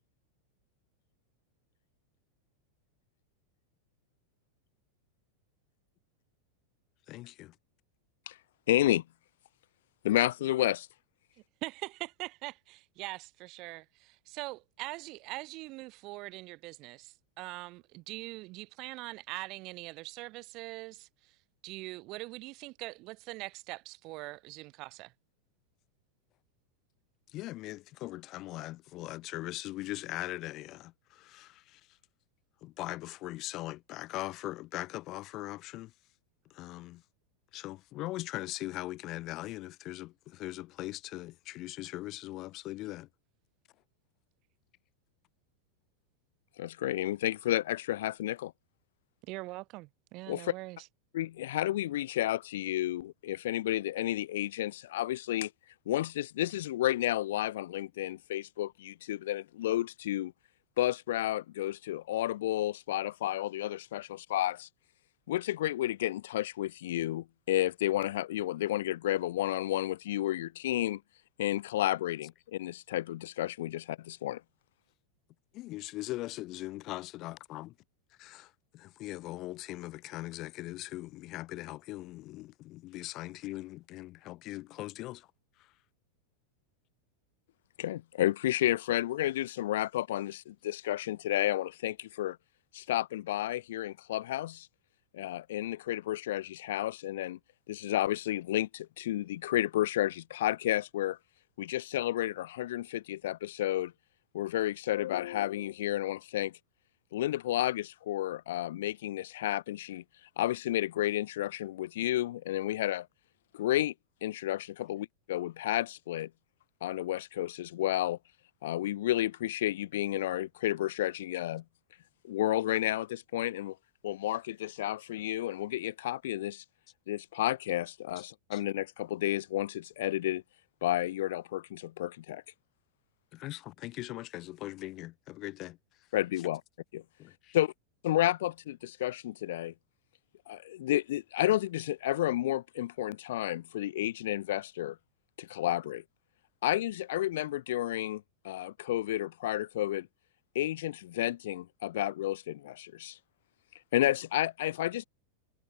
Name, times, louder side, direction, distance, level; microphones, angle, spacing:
voice 1, 7.1-7.5 27.3-31.8 32.6-35.9 36.5-37.0 37.5-43.1 75.5-77.7 78.2-85.3 128.2-128.3 128.5-128.6 133.3-135.8 137.2-137.6, left 18 dB, 40° left, 1.7 m, -40 dB
voice 2, 8.7-9.0 10.0-10.9 46.6-48.5 50.3-50.5 51.1-55.5 55.9-60.3 60.8-64.7 65.3-71.0 71.4-74.4 87.8-92.4 92.7-94.7 95.1-97.4 97.7-101.2 101.6-103.9 104.3-106.5 107.1-110.0 110.4-113.1 113.5-113.9 114.2-116.3 116.8-118.2 118.6-121.6 122.2-123.8 124.0-126.6 127.1-130.4 130.8-132.4 136.1-136.6 136.9-137.0 137.5-137.7 138.0-139.7 140.5-145.0 145.4-146.0 146.6-150.1 150.6-153.2 153.9-155.1, left 14 dB, 55° left, 2.1 m, -31 dB
voice 3, 11.6-21.3 21.6-25.1 49.2-50.8, right 22 dB, 40° right, 2.8 m, -42 dB
figure-of-eight pair, 90°, 0 cm